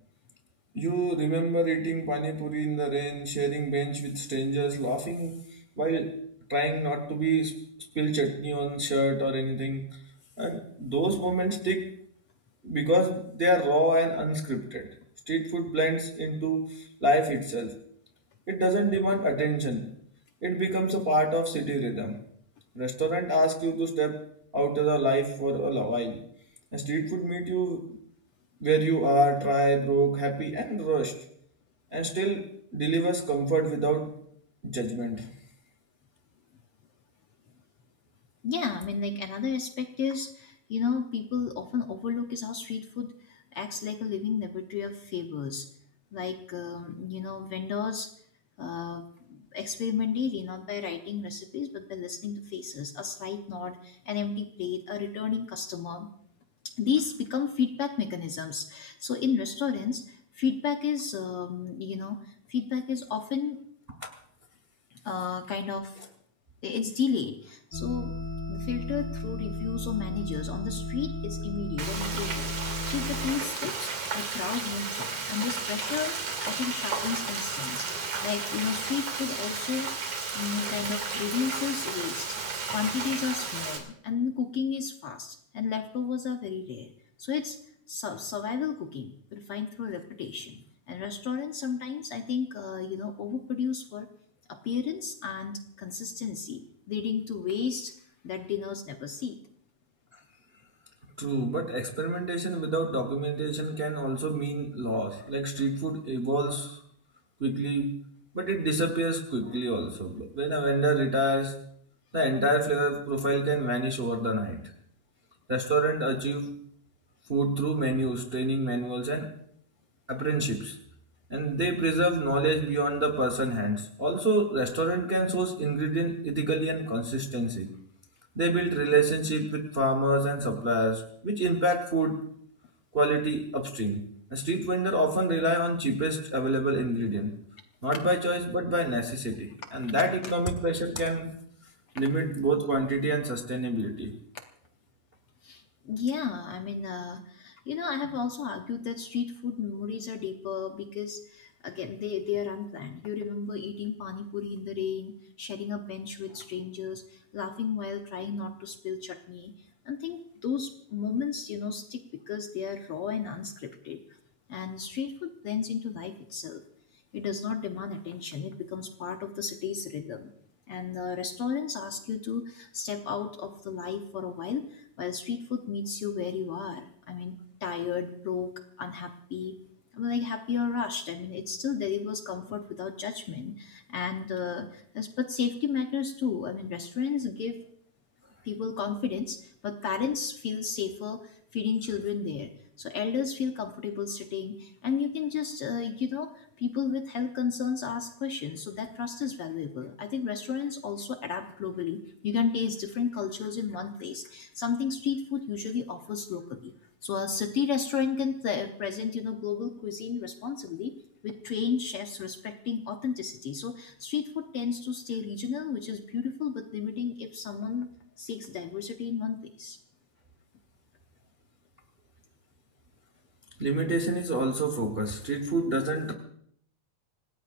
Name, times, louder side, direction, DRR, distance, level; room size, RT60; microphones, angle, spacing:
voice 1, 0.7-5.4 5.8-6.1 6.5-7.5 7.9-9.8 10.4-11.9 12.6-14.9 15.3-17.7 18.5-19.9 20.4-22.2 22.7-24.2 24.5-26.2 26.7-28.0 28.6-31.1 31.9-34.2 34.6-35.3 64.0-64.1 101.2-106.8 107.4-108.0 108.3-111.6 112.1-114.6 115.5-116.5 117.3-119.3 120.1-120.8 121.3-127.7 128.3-132.2 132.9-134.0 134.3-137.3 137.8-141.4 141.9-144.1 223.6-226.1, right 2 dB, 40° right, 4 dB, 0.9 m, -27 dB
voice 2, 38.4-45.7 46.1-48.1 48.6-56.1 56.8-63.6 65.0-66.1 66.6-68.1 68.5-72.5 72.8-79.9 80.3-82.4 82.7-86.9 87.2-87.6 87.9-90.6 90.9-94.1 94.5-97.9 98.2-99.4 139.8-139.9 140.2-140.3 145.4-159.5 159.9-162.0 162.3-164.0 164.5-166.6 167.1-170.3 170.7-178.5 178.8-179.5 179.9-187.6 188.4-192.5 192.8-206.7 207.0-210.9 211.2-217.9 218.2-219.8, left 7 dB, 65° left, 5 dB, 1.5 m, -33 dB
Shepard Note E, 67.7-73.3, left 3 dB, 40° left, 2.3 m, -34 dB
Frying (food), 71.8-83.8, right 4 dB, 80° right, 3.8 m, -33 dB
26.5 x 18.0 x 2.5 m, 0.64 s
omnidirectional pair, 3.3 m